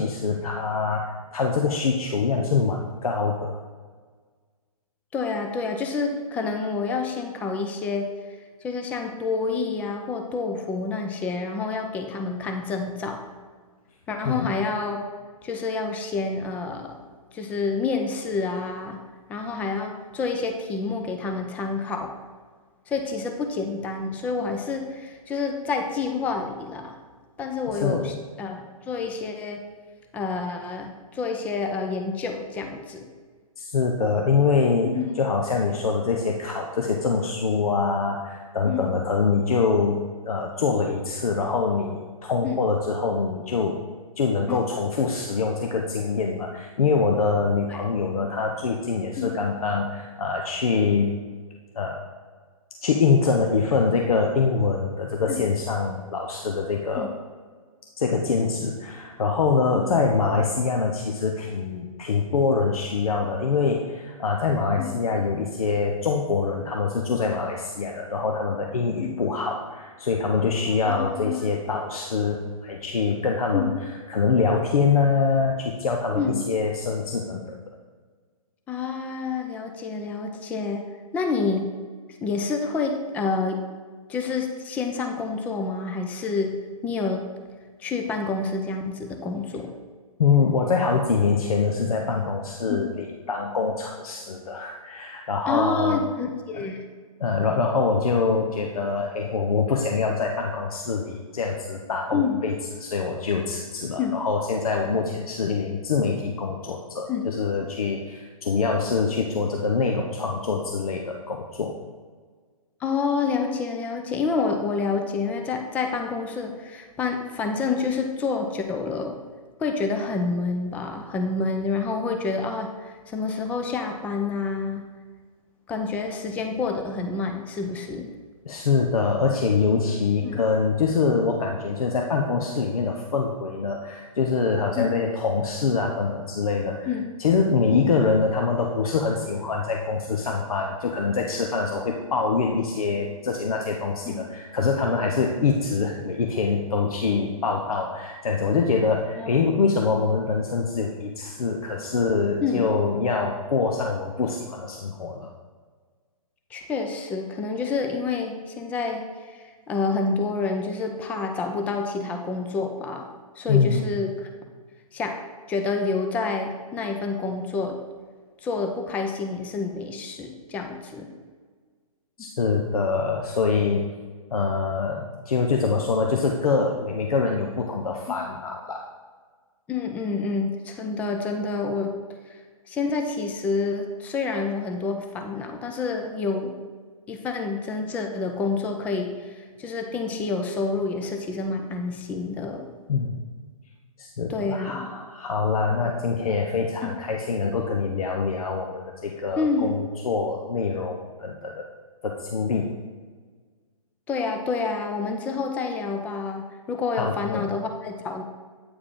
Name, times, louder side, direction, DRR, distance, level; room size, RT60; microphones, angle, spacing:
voice 1, 0.0-3.6 14.2-14.5 27.7-28.2 33.6-34.9 35.1-43.8 44.2-51.1 51.7-52.0 52.8-57.1 58.0-73.7 74.1-77.6 90.2-96.0 96.5-96.6 97.2-102.5 102.8-111.7 128.5-136.9 137.2-155.3 163.5-163.9 172.2-173.8 174.3-178.8 192.9-193.2 194.0-201.6 202.0-202.7 207.0-207.4, left 5 dB, 75° left, 1 dB, 0.8 m, -24 dB
voice 2, 5.1-8.1 8.6-13.2 14.1-15.1 15.4-17.0 17.3-19.0 19.3-22.1 22.9-27.0 27.4-29.6 30.1-33.1 34.8-35.1 38.7-39.0 42.4-42.6 44.5-44.6 47.7-47.8 49.2-49.3 55.3-55.4 57.0-57.1 59.7-59.9 64.8-64.9 69.0-69.1 70.6-71.5 73.5-73.7 76.2-76.4 78.7-80.8 81.1-81.7 82.2-83.6 84.1-86.6 86.8-87.3 87.8-89.7 92.7-92.8 95.5-96.8 102.1-102.4 104.0-104.1 107.1-107.2 112.8-119.2 119.6-124.8 125.7-128.1 130.2-130.3 134.8-134.9 136.9-137.0 137.7-137.9 144.1-144.2 149.2-149.3 149.7-150.0 152.4-152.6 156.5-163.1 163.4-164.3 164.9-165.2 165.5-167.8 168.4-171.1 179.7-182.0 182.7-186.5 187.1-192.6 194.3-194.9 195.7-195.9 196.8-196.9 199.4-199.8 204.1-208.2, left 4 dB, 10° left, 4 dB, 0.4 m, -28 dB
8.7 x 4.7 x 3.7 m, 1.5 s
hypercardioid pair, 135°, 19 cm